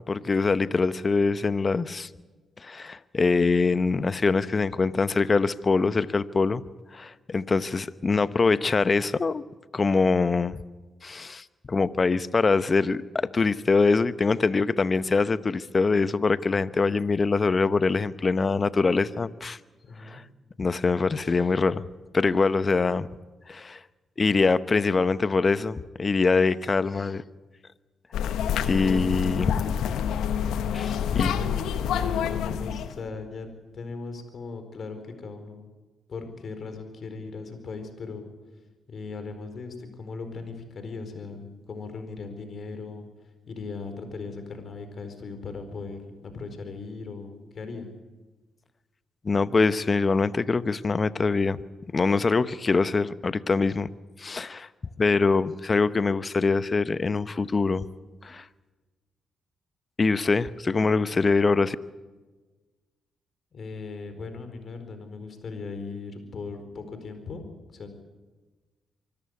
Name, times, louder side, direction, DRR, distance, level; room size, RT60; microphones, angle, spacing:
voice 1, 0.1-2.1 2.6-6.6 6.9-9.4 9.7-10.6 11.0-19.6 20.0-20.2 20.6-21.8 22.1-23.1 23.5-23.8 24.2-27.2 28.7-29.7 30.7-31.3 49.2-51.6 51.9-53.9 54.2-54.7 55.0-57.8 58.2-58.5 60.0-61.8, left 4 dB, 40° left, 15 dB, 0.9 m, -24 dB
voice 2, 19.8-20.2 31.1-33.5 33.7-35.7 36.1-38.3 38.9-43.1 43.5-47.9 63.5-67.9, left 4 dB, 60° left, 8 dB, 4.5 m, -38 dB
sound 1, 28.1-33.0, left 8 dB, 80° left, 1.1 m, -27 dB
25.0 x 14.0 x 9.5 m, 1.3 s
supercardioid pair, 50°, 0 cm